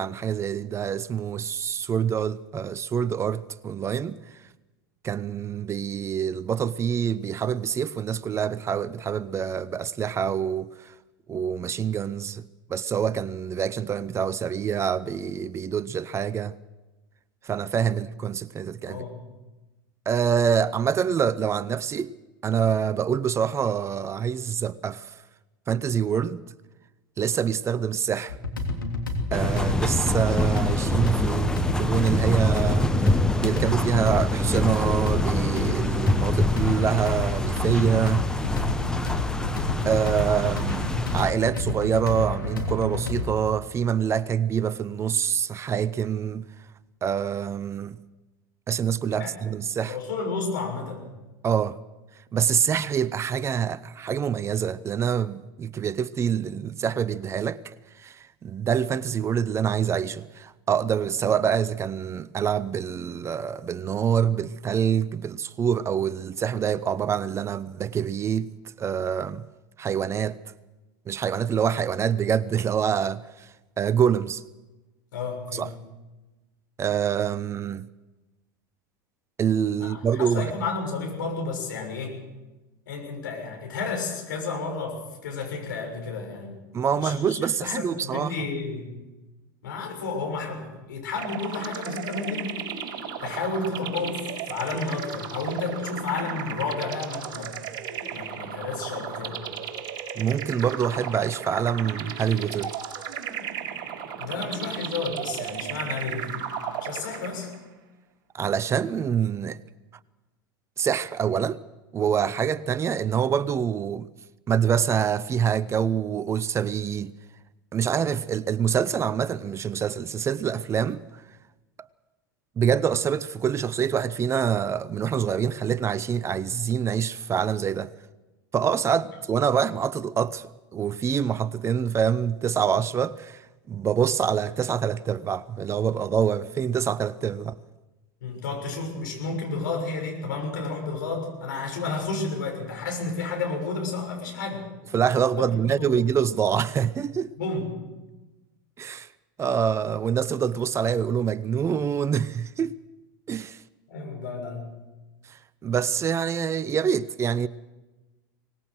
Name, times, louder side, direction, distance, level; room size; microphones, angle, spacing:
voice 1, 0.0-4.4 5.0-10.9 11.3-16.5 17.4-19.0 20.1-22.1 22.4-25.2 25.7-26.4 27.2-28.4 29.3-38.5 39.9-46.5 47.0-48.0 48.7-50.0 51.4-51.8 52.3-68.5 68.8-69.5 69.8-70.4 71.1-74.4 75.5-75.7 76.8-77.9 79.4-80.5 86.7-88.4 100.2-102.7 108.3-109.6 110.8-111.6 111.9-114.1 114.5-117.1 117.7-121.2 122.6-127.9 128.5-137.5 144.9-147.3 148.8-149.1 149.4-152.8 153.3-153.6 155.3-157.5, right 8 dB, 25° right, 0.7 m, -26 dB
voice 2, 18.9-19.2 49.2-49.3 49.8-51.0 75.1-75.7 79.8-82.2 82.9-86.5 86.9-88.9 89.6-92.6 93.2-97.5 98.1-99.4 104.2-106.4 106.8-107.5 138.2-144.6 145.4-145.9 147.4-147.7 153.9-154.7, left 4 dB, 70° left, 6.9 m, -31 dB
sound 1, 28.3-43.3, left 2 dB, 90° left, 3.3 m, -29 dB
sound 2, 29.3-41.3, left 1 dB, 5° left, 1.0 m, -26 dB
sound 3, 91.2-107.6, right 8 dB, 45° right, 5.6 m, -35 dB
24.0 x 19.5 x 6.4 m
figure-of-eight pair, 85°, 11 cm